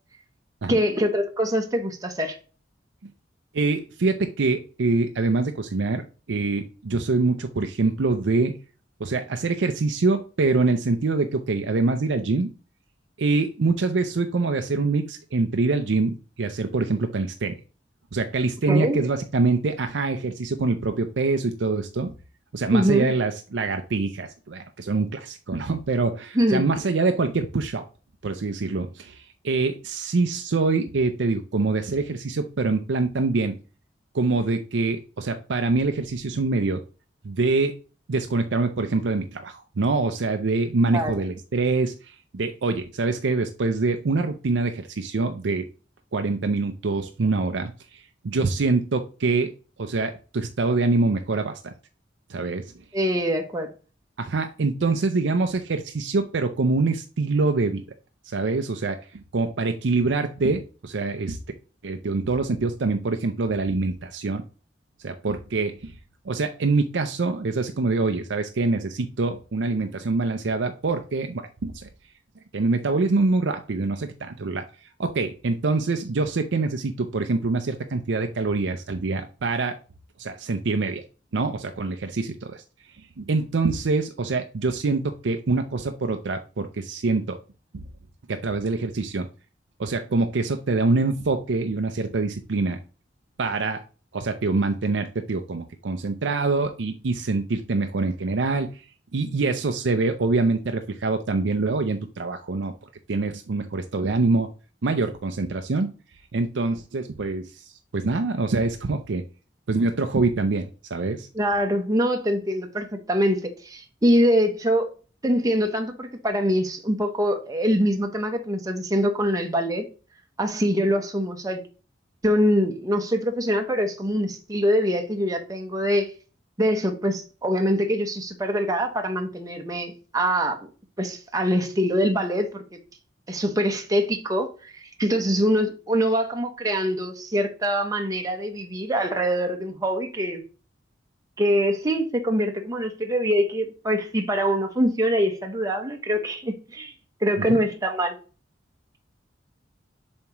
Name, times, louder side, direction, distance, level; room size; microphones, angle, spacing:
voice 1, 0.7-2.4 18.7-19.0 22.7-23.1 26.3-26.7 40.9-41.1 52.9-53.7 111.3-114.9 115.2-119.9 120.4-121.6 122.2-126.1 126.6-130.6 131.0-132.8 133.3-140.4 141.4-146.9 147.2-148.2, equal, 20° right, 0.8 m, -24 dB
voice 2, 3.5-6.0 6.3-8.5 9.0-12.5 13.2-17.6 18.1-22.1 22.5-27.8 28.2-33.5 34.1-36.8 37.2-37.8 38.1-45.7 46.1-49.5 49.8-51.7 52.3-52.7 54.2-57.8 58.3-61.4 61.8-64.4 65.0-65.9 66.3-71.9 72.5-74.7 75.0-79.8 80.2-81.0 81.3-82.6 83.2-87.4 87.7-87.8 88.3-89.3 89.8-92.8 93.4-93.8 94.1-98.8 99.1-102.7 103.1-104.5 104.8-105.9 106.3-109.2 109.7-111.3 147.4-147.6, right 3 dB, 85° right, 0.6 m, -25 dB
7.1 x 4.4 x 3.0 m
head